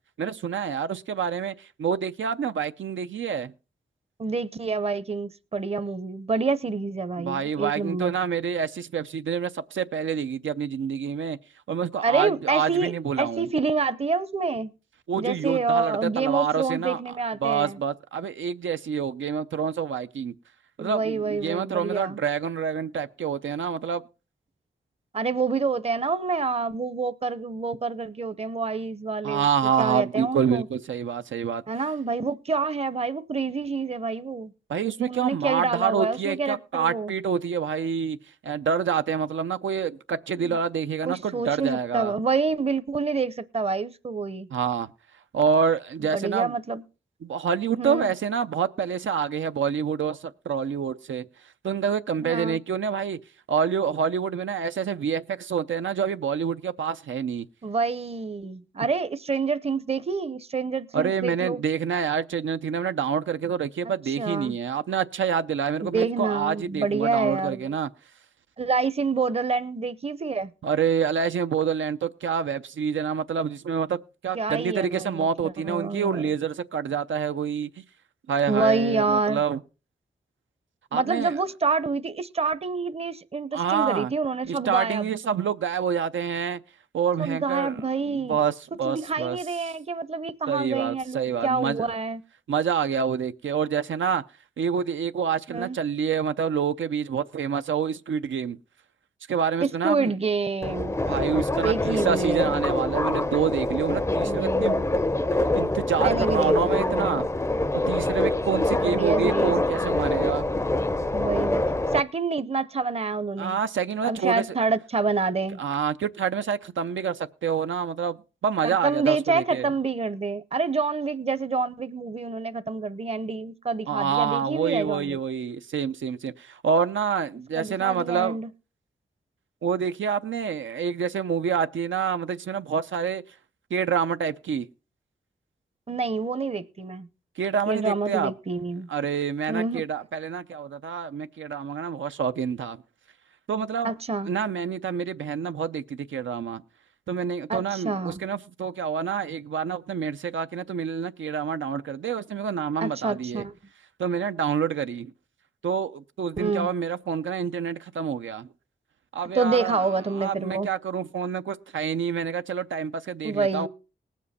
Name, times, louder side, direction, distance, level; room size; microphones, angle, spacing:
voice 1, 0.2-3.5 7.2-11.4 11.7-13.5 15.1-17.0 17.4-20.3 20.8-24.0 29.2-31.6 34.7-38.2 38.4-42.1 44.5-44.9 45.3-46.5 47.2-51.3 51.6-53.2 53.5-57.5 60.9-67.9 70.6-74.0 74.2-77.7 78.3-79.6 80.9-81.4 83.5-84.1 84.5-86.6 86.9-89.4 90.5-91.9 92.5-94.2 94.6-98.6 99.3-100.1 101.1-104.8 105.5-107.3 107.9-110.5 113.4-114.4 115.6-118.2 118.4-119.7 123.9-128.4 129.6-133.2 133.7-134.7 137.4-138.3 138.9-142.8 143.5-143.9 144.3-146.6 147.1-153.4 154.0-155.1 155.6-158.5 159.1-163.7, right 7 dB, 85° right, 0.5 m, -27 dB
voice 2, 4.2-8.1 12.0-12.9 13.2-14.7 15.2-17.8 20.8-22.2 25.1-29.5 29.8-30.7 31.7-34.5 35.1-37.1 40.4-40.6 41.1-44.5 46.1-46.8 47.7-48.1 52.2-52.6 57.6-61.6 63.8-64.6 65.8-67.7 68.6-70.5 74.3-76.3 78.5-79.4 80.9-85.1 87.2-88.4 88.8-92.2 95.5-95.8 99.6-100.9 101.6-102.5 104.2-104.9 106.0-107.2 108.8-110.0 111.1-111.6 111.9-113.6 114.0-115.6 118.6-125.2 127.6-128.5 135.9-137.1 137.7-138.9 139.5-139.8 143.8-144.3 147.5-148.2 152.8-153.5 156.4-156.7 159.3-160.7 163.2-163.7, right 4 dB, 30° right, 0.7 m, -27 dB
Subway metro underground, 100.6-112.0, left 2 dB, 15° left, 0.5 m, -25 dB
19.0 x 7.4 x 4.2 m
wide cardioid pair, 95°, 19 cm